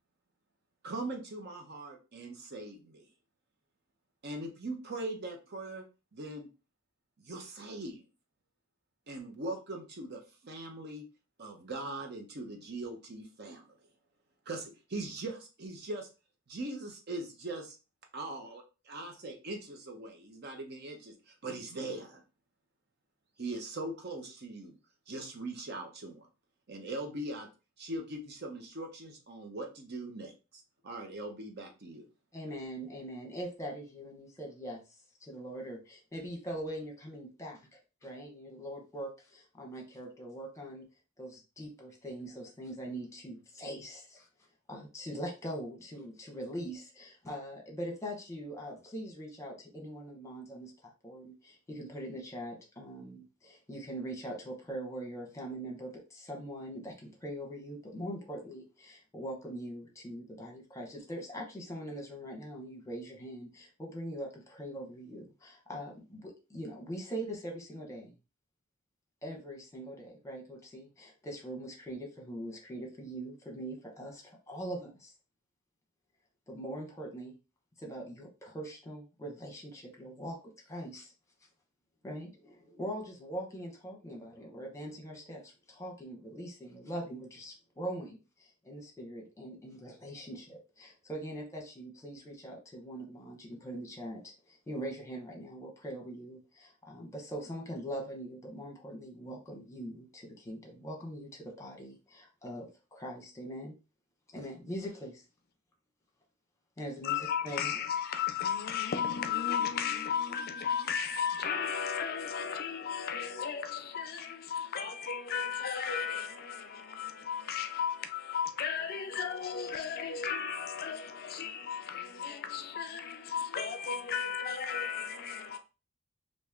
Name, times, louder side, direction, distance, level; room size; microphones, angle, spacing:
voice 1, 0.8-3.1 4.2-5.8 6.1-6.5 7.2-8.0 9.1-11.0 11.4-13.7 14.5-16.1 16.5-17.8 18.1-22.2 23.4-24.8 25.1-26.3 26.7-27.5 27.8-32.1, right 2 dB, 55° right, 0.8 m, -41 dB
voice 2, 32.3-34.8 35.2-40.8 41.2-44.3 44.7-68.1 69.2-75.1 76.5-77.3 77.8-80.4 80.7-81.1 82.0-103.7 104.3-105.2 106.8-107.7, right 1 dB, 15° left, 1.0 m, -42 dB
voice 3, 107.0-125.6, left 7 dB, 50° left, 0.4 m, -34 dB
3.1 x 2.6 x 3.6 m
head